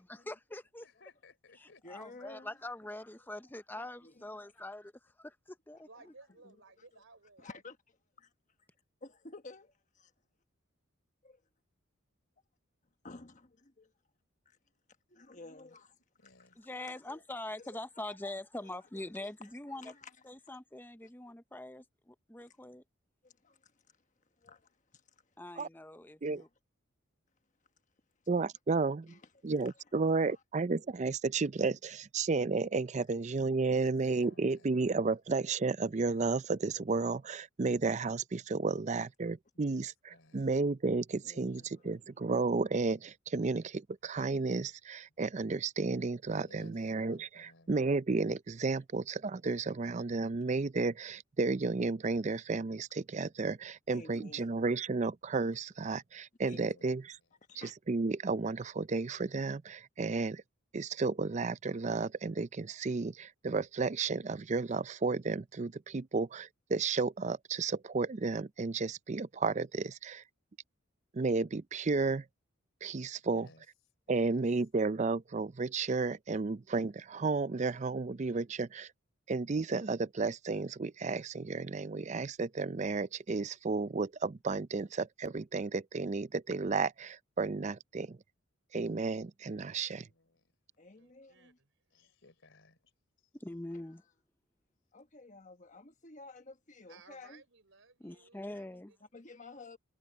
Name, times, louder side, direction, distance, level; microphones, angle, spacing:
voice 1, 0.3-0.8 1.5-6.1 16.6-19.9 20.2-22.8 25.4-26.5 93.3-94.0 98.0-98.9, left 1 dB, 10° left, 0.7 m, -44 dB
voice 2, 0.8-1.8 16.2-16.6 33.8-34.7 39.5-39.8 40.1-40.5 46.5-47.7 56.5-57.0 73.3-73.6 74.1-74.3 89.9-90.4 91.9-92.8, left 2 dB, 65° left, 3.9 m, -60 dB
voice 3, 1.8-2.9 3.7-4.5 5.7-6.0 6.4-7.0 7.4-7.8 8.2-8.3 8.6-8.7 9.0-10.1 11.2-11.4 13.0-13.9 14.4-14.6 15.1-17.2 17.5-20.2 21.0-21.1 22.4-22.6 23.2-24.0 24.4-25.6 26.2-26.5 29.1-29.8 30.2-30.4 35.0-35.1 38.7-38.8 41.2-42.0 44.1-44.2 50.3-50.4 53.9-54.7 56.4-56.7 57.5-57.8 90.8-91.6 93.7-93.8 94.9-97.4 99.0-99.8, left 3 dB, 35° left, 1.3 m, -54 dB
voice 4, 5.8-7.6 90.9-91.7 96.9-99.0, right 3 dB, 70° right, 4.0 m, -59 dB
voice 5, 28.3-29.1 29.4-57.2 57.9-60.4 60.7-70.2 71.1-72.2 72.8-73.5 74.1-78.9 79.3-88.2 88.7-90.1, right 4 dB, 35° right, 0.4 m, -32 dB
head